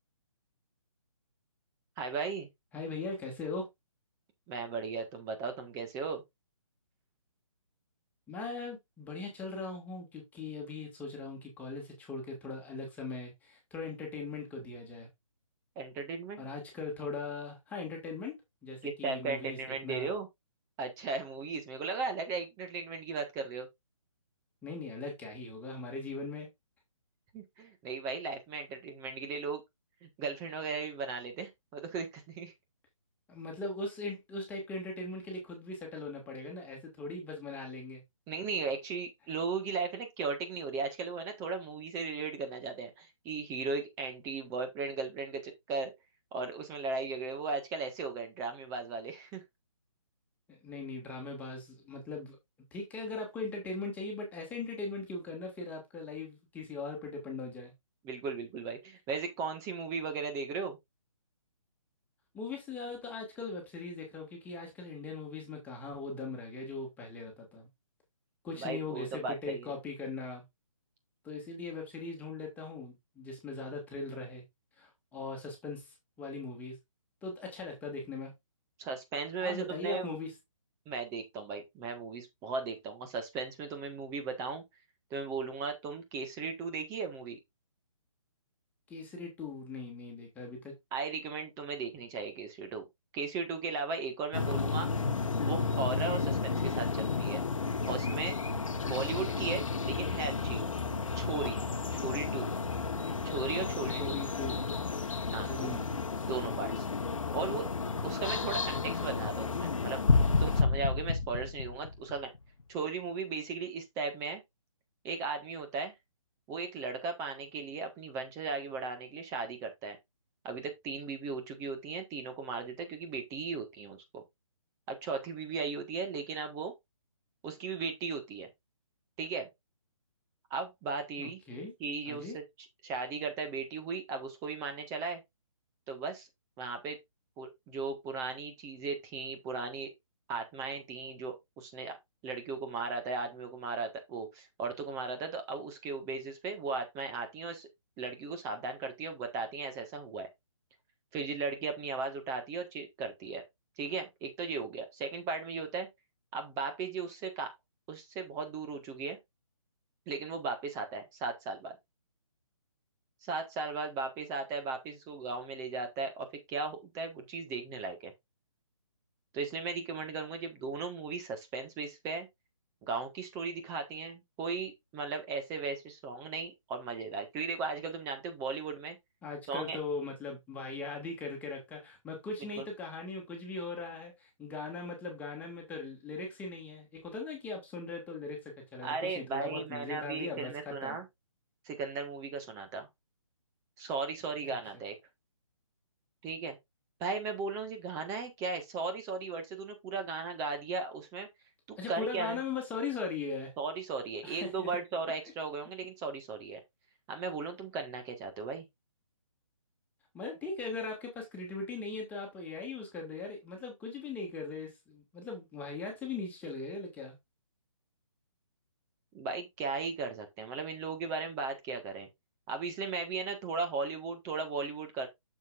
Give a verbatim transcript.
हाय भाई। हाय भैया, कैसे हो? मैं बढ़िया, तुम बताओ तुम कैसे हो। मैं बढ़िया चल रहा हूँ, क्योंकि अभी सोच रहा हूँ कि कॉलेज से छोड़ के थोड़ा अलग समय, थोड़ा एंटरटेनमेंट को दिया जाए। और एंटरटेनमेंट? आजकल थोड़ा, हाँ, एंटरटेनमेंट जैसे किस कि टाइप का मूवीज़ एंटरटेनमेंट दे देखना। रहे हो? अच्छा है, मूवीज। मेरे को लगा अलग एंटरटेनमेंट की बात कर रहे हो। नहीं नहीं, अलग क्या ही होगा हमारे जीवन में। नहीं भाई, लाइफ में एंटरटेनमेंट के लिए लोग गर्लफ्रेंड वगैरह भी बना लेते हैं, वो तो कोई दिक्कत नहीं। मतलब उस उस टाइप के एंटरटेनमेंट के लिए खुद भी सेटल होना पड़ेगा ना, ऐसे थोड़ी बस बना लेंगे। नहीं नहीं, एक्चुअली लोगों की लाइफ है ना क्योटिक नहीं हो रही आजकल। वो है ना थोड़ा मूवी से रिलेट करना चाहते हैं कि हीरो एक एंटी बॉयफ्रेंड गर्लफ्रेंड का चक्कर और उसमें लड़ाई झगड़े, वो आजकल ऐसे हो गए ड्रामेबाज वाले। नहीं नहीं, ड्रामेबाज मतलब ठीक है, अगर आपको एंटरटेनमेंट चाहिए, बट ऐसे एंटरटेनमेंट क्यों करना, फिर आपका लाइफ किसी और पे डिपेंड हो जाए। बिल्कुल बिल्कुल भाई। वैसे कौन सी मूवी वगैरह देख रहे हो? मूवीज से ज़्यादा तो आजकल वेब सीरीज देख रहा हूँ, क्योंकि आजकल इंडियन मूवीज में कहाँ वो दम रह गया जो पहले रहता था। कुछ भाई नहीं, वो वो तो घिसे बात पिटे सही है। कॉपी करना। तो इसीलिए वेब सीरीज ढूंढ लेता हूँ जिसमें ज़्यादा थ्रिल रहे, और सस्पेंस वाली मूवीज तो अच्छा लगता है देखने में। सस्पेंस में आप वैसे बताइए, तुमने। आप मूवीज। मैं देखता हूँ भाई, मैं मूवीज बहुत देखता हूँ। और सस्पेंस में तुम्हें मूवी बताऊं तो मैं बोलूंगा, तुम केसरी टू देखी है मूवी? केसरी टू? नहीं नहीं देखा अभी तक। आई रिकमेंड, तुम्हें देखनी चाहिए केसरी टू। केसरी टू के अलावा एक और मैं बोलूंगा, वो हॉरर और सस्पेंस के साथ चलती है। और उसमें बॉलीवुड की है लेकिन है अच्छी। छोरी। छोरी टू। छोरी और छोरी टू। छोरी टू? हाँ, दोनों पार्ट्स। और वो, उसका मैं थोड़ा कंटेक्स्ट बताता हूँ तुम्हें, मतलब तुम समझ आओगे, मैं स्पॉयलर्स नहीं दूंगा उसका। छोरी मूवी बेसिकली इस टाइप में है। एक आदमी होता है, वो एक लड़का पाने के लिए अपनी वंशज आगे बढ़ाने के लिए शादी करता है। अभी तक तीन बीवी हो चुकी होती हैं, तीनों को मार देता है क्योंकि बेटी ही होती है उसको। अब चौथी बीवी आई होती है, लेकिन अब वो, उसकी भी बेटी होती है। ठीक है। अब बात ये हुई ओके। कि ये हाँ जी। उससे शादी करता है, बेटी हुई, अब उसको भी मारने चला है। तो बस वहां पे पु- जो पुरानी चीजें थी, पुरानी आत्माएं थी, जो उसने लड़कियों को मारा था, आदमियों को मारा था, वो औरतों को मारा था, तो अब उसके बेसिस पे वो आत्माएं आती हैं और उस लड़की को सावधान करती है और बताती हैं ऐसा ऐसा हुआ है। फिर ये लड़की अपनी आवाज उठाती है और चेक करती है। ठीक है, एक तो ये हो गया। सेकंड पार्ट में ये होता है, अब वापिस जी उससे का उससे बहुत दूर हो चुकी है, लेकिन वो वापिस आता है सात साल बाद। सात साल बाद वापिस आता है, वापिस उसको गांव में ले जाता है, और फिर क्या होता है वो चीज देखने लायक है। तो इसलिए मैं रिकमेंड करूंगा, जब दोनों मूवी सस्पेंस बेस पे है, गांव की स्टोरी दिखाती हैं, कोई मतलब ऐसे वैसे सॉन्ग नहीं, और मजेदार। क्योंकि देखो आजकल तुम जानते हो बॉलीवुड में आजकल सॉन्ग है। तो मतलब वाहियात ही करके रखा। मैं कुछ नहीं बिल्कुल। तो कहानी में कुछ भी हो रहा है। गाना, मतलब गाना में तो लिरिक्स ही नहीं है। एक होता है ना कि आप सुन रहे तो लिरिक्स तक अच्छा लग रहा है, अरे कुछ नहीं, थोड़ा भाई, बहुत मैंने म्यूजिक डाल अभी दिया, फिल्म बस में सुना, खत्म। सिकंदर मूवी का सुना था। सॉरी सॉरी गाना अच्छा। था एक। ठीक है। भाई मैं बोल रहा हूँ, ये गाना है क्या है? सॉरी सॉरी वर्ड से तूने पूरा गाना गा दिया उसमें। तू अच्छा, कर पूरा क्या गाना रहा? में बस सॉरी सॉरी है? सॉरी सॉरी है, एक दो वर्ड्स और एक्स्ट्रा हो गए होंगे, लेकिन सॉरी सॉरी है। अब मैं बोल रहा हूँ, तुम करना क्या चाहते हो भाई? मतलब ठीक है, अगर आपके पास क्रिएटिविटी नहीं है तो आप एआई यूज कर दो यार। मतलब कुछ भी नहीं कर रहे इस- मतलब वाहियात से भी नीचे चल गए क्या? भाई क्या ही कर सकते हैं, मतलब इन लोगों के बारे में बात क्या करें। अब इसलिए मैं भी है ना थोड़ा हॉलीवुड थोड़ा बॉलीवुड कर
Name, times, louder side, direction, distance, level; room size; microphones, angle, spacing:
voice 1, 2.0-2.5 4.5-6.2 15.7-16.5 18.8-20.3 20.8-23.7 27.3-29.6 30.0-32.5 38.3-45.9 46.3-49.4 58.0-60.8 68.5-69.7 78.8-80.2 80.9-84.6 85.1-87.4 90.9-92.9 93.1-94.9 95.4-97.4 97.8-98.4 98.8-100.6 101.2-101.6 101.9-102.5 103.2-104.2 105.3-105.5 106.3-106.9 107.3-107.7 108.0-110.0 110.4-112.3 112.7-114.4 115.0-115.9 116.5-120.0 120.4-124.2 124.9-126.7 127.4-128.5 129.2-129.5 130.5-131.4 131.8-132.4 132.8-135.2 135.9-136.3 136.6-137.0 137.4-139.9 140.3-142.0 142.2-147.7 148.0-150.3 151.1-153.4 153.8-155.9 156.3-157.5 157.9-159.2 160.1-161.8 163.2-168.1 169.3-172.3 172.8-179.0 179.5-179.8 182.6-182.7 188.8-191.0 191.6-192.9 193.8-194.9 196.2-196.6 197.0-201.3 201.7-202.4 203.6-206.6 207.1-208.6 219.1-222.1 222.5-225.1, right 4 dB, 15° right, 1.6 m, -36 dB
voice 2, 2.7-3.7 8.3-15.1 16.4-18.4 18.6-20.1 24.6-26.5 33.3-38.0 50.5-52.4 52.7-57.7 62.3-67.7 68.4-70.4 71.2-74.4 74.8-76.8 77.2-78.3 79.4-80.3 88.9-90.7 104.0-104.6 105.3-105.9 131.2-131.7 132.1-132.4 179.2-191.0 194.4-194.8 201.8-203.5 204.2-204.7 210.1-217.2, left 3 dB, 10° left, 2.2 m, -40 dB
sound 1, 94.3-110.6, left 4 dB, 70° left, 1.3 m, -33 dB
sound 2, 110.1-112.2, left 4 dB, 90° left, 0.8 m, -26 dB
7.9 x 7.2 x 2.5 m
figure-of-eight pair, 145°, 17 cm